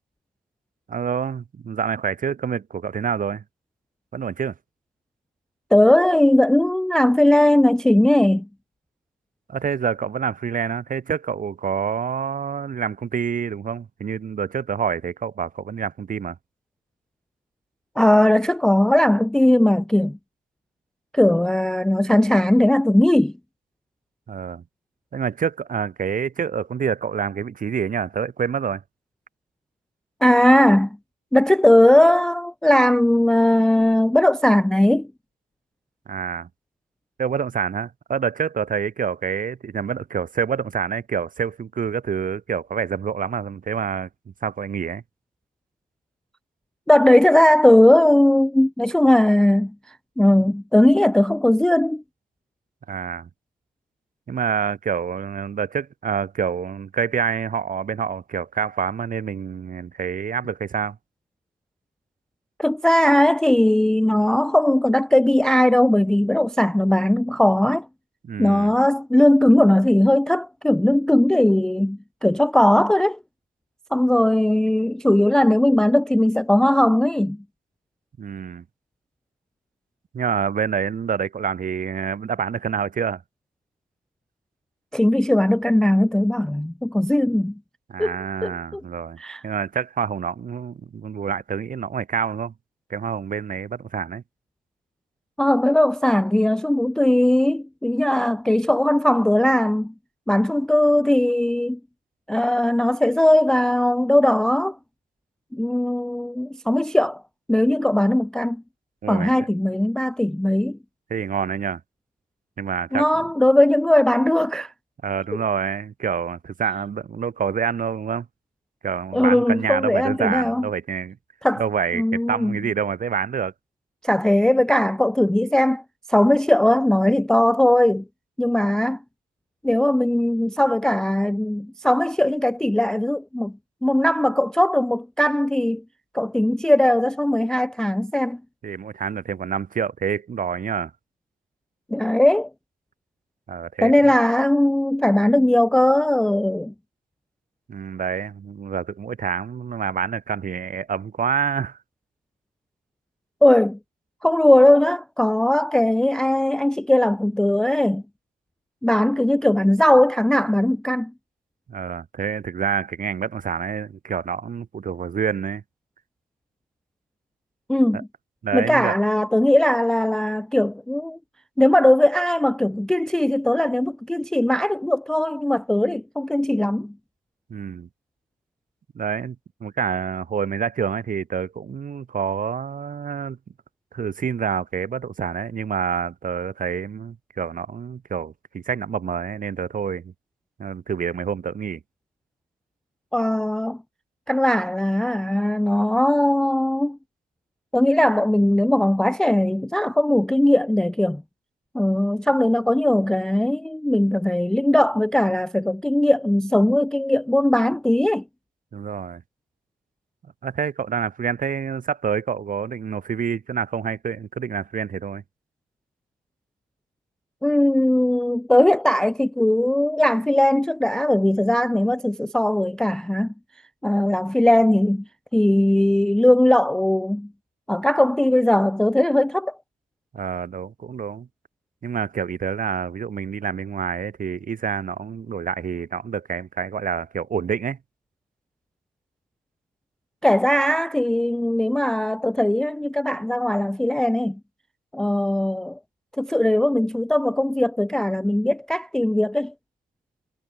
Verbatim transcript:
Alo, dạo này khỏe chứ? Công việc của cậu thế nào rồi? Vẫn ổn chứ? Tớ thì vẫn làm freelance là chính ấy. Ờ thế giờ cậu vẫn làm freelance á? Thế trước cậu có đi làm công ty đúng không? Hình như đợt trước tớ hỏi thấy cậu bảo cậu vẫn đi làm công ty mà. Ờ, đợt trước có làm công ty mà kiểu kiểu à, nó chán chán thế là tớ nghỉ. Ờ. Thế mà trước à, cái trước ở công ty là cậu làm cái vị trí gì ấy nhỉ? Tớ lại quên mất rồi. À, đợt trước tớ làm à, bất động sản đấy. À, sale bất động sản hả? Ở đợt trước tớ thấy kiểu cái thị trường bất động kiểu sale bất động sản ấy, kiểu sale chung cư các thứ kiểu có vẻ rầm rộ lắm mà thế mà sao cậu lại nghỉ ấy? Đợt đấy thật ra tớ nói chung là ừ, tớ nghĩ là tớ không có duyên. À, nhưng mà kiểu đợt trước à, kiểu ca pê i họ bên họ kiểu cao quá mà nên mình thấy áp lực hay sao? Thực ra ấy, thì nó không có đặt kây pi ai đâu, bởi vì bất động sản nó bán cũng khó ấy. Ừ. Nó lương cứng của nó thì hơi thấp, kiểu lương cứng để kiểu cho có thôi đấy. Xong rồi chủ yếu là nếu mình bán được thì mình sẽ có hoa hồng ấy. Ừ. Nhưng mà bên đấy đợt đấy cậu làm thì đã bán được cân nào chưa? Chính vì chưa bán được căn nào nên tớ bảo là không có duyên. À rồi. Nhưng mà chắc hoa hồng nó cũng cũng bù lại tớ nghĩ nó cũng phải cao đúng không? Cái hoa hồng bên đấy bất động sản đấy. Hoa hồng với bất động sản thì nói chung cũng tùy. Ví như là cái chỗ văn phòng tớ làm bán chung cư thì ờ, nó sẽ rơi vào đâu đó um, sáu mươi triệu nếu như cậu bán được một căn, khoảng Ôi hai thế, tỷ mấy đến ba tỷ mấy. thế thì ngon đấy nhờ. Nhưng mà chắc Ngon đối với những người bán được. ờ đúng rồi ấy. Kiểu thực ra đâu đâu có dễ ăn đâu đúng không? Kiểu Ừ, bán căn nhà không đâu dễ phải ăn đơn tí giản, đâu nào. phải Thật. đâu phải cái tăm cái ừm, gì đâu mà dễ bán được. Chả thế, với cả cậu thử nghĩ xem, sáu mươi triệu á, nói thì to thôi, nhưng mà nếu mà mình so với cả sáu mươi triệu, những cái tỷ lệ ví dụ một, một năm mà cậu chốt được một căn thì cậu tính chia đều ra cho mười hai tháng xem. Thì mỗi tháng được thêm còn năm triệu thế cũng đòi nhờ. Đấy, Ờ thế thế nên cũng là phải bán được nhiều cơ. ừ, đấy giờ tự mỗi tháng mà bán được căn thì ấm quá. Ôi, không đùa đâu nhá, có cái anh, anh chị kia làm cùng tớ ấy, bán cứ như kiểu bán rau ấy, tháng nào cũng bán một căn. Ờ thế thực ra cái ngành bất động sản ấy kiểu nó cũng phụ thuộc vào duyên đấy. Ừ. Đ- Với đấy cả giờ là tớ nghĩ là là là kiểu cũng- nếu mà đối với ai mà kiểu cứ kiên trì thì tớ là nếu mà cứ kiên trì mãi thì cũng được thôi, nhưng mà tớ thì không kiên trì lắm. ừ, đấy với cả hồi mới ra trường ấy thì tớ cũng có thử xin vào cái bất động sản ấy nhưng mà tớ thấy kiểu nó kiểu chính sách nó mập mờ ấy nên tớ thôi. Ờ, thử việc mấy hôm tớ nghỉ. ờ, Căn bản là à, nó tớ nghĩ là bọn mình nếu mà còn quá trẻ thì chắc là không đủ kinh nghiệm để kiểu ờ, trong đấy nó có nhiều cái mình cần phải linh động, với cả là phải có kinh nghiệm sống với kinh nghiệm buôn bán tí ấy. Đúng rồi. À, thế cậu đang làm freelance thế sắp tới cậu có định nộp xê vê chỗ nào không hay cứ, cứ định làm freelance thế thôi? Ừm, tới hiện tại thì cứ làm freelance trước đã, bởi vì thật ra nếu mà thực sự so với cả à, làm freelance thì thì lương lậu ở các công ty bây giờ tớ thấy là hơi thấp ấy. Ờ đúng cũng đúng. Nhưng mà kiểu ý tớ là ví dụ mình đi làm bên ngoài ấy, thì ít ra nó cũng đổi lại thì nó cũng được cái cái gọi là kiểu ổn định ấy. Kể ra á, thì nếu mà tớ thấy như các bạn ra ngoài làm freelance này, ờ, thực sự nếu mà mình chú tâm vào công việc với cả là mình biết cách tìm việc ấy,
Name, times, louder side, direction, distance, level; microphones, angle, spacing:
voice 1, 0.9-3.4 4.1-4.5 9.5-16.4 24.3-24.6 25.1-28.8 36.1-36.5 37.2-44.1 44.4-45.0 52.9-53.3 54.3-61.0 68.2-68.7 78.2-78.6 80.1-83.2 87.9-89.2 89.4-92.5 92.9-94.2 109.0-109.3 111.1-111.8 112.6-113.1 115.0-118.3 118.8-121.2 121.6-123.5 138.6-140.9 143.5-144.1 147.7-151.8 161.7-165.6 167.9-168.0 168.4-168.9 177.5-177.9 178.9-183.4 183.9-190.1 190.6-191.8 208.7-209.2 210.4-215.2 230.1-231.3 231.8-237.8, right 7 dB, 45° right, 1.4 m, -27 dB
voice 2, 5.7-8.5 18.0-20.2 21.1-23.3 30.2-31.0 31.3-35.1 46.9-52.0 62.6-67.9 68.4-73.2 73.9-77.4 84.9-87.6 88.0-88.1 88.4-88.8 89.2-89.4 95.4-99.9 100.3-101.8 102.3-104.8 105.5-107.2 107.5-108.6 109.1-110.8 112.9-114.7 119.1-120.7 121.4-121.6 121.9-122.6 124.0-125.8 126.1-128.0 128.4-129.0 129.6-133.5 133.8-135.8 136.1-138.4 141.9-142.5 143.8-146.7 153.4-153.8 154.2-158.0 158.8-161.1 167.7-168.1 168.5-171.2 171.6-176.9 193.1-193.8 194.3-197.0 197.7-201.2 201.7-208.2 217.4-223.3 223.8-225.0 225.3-227.3 227.7-229.6 240.2-244.4 244.9-245.8 246.2-249.5, left 1 dB, 5° left, 0.3 m, -19 dB
cardioid pair, 90°, 20 cm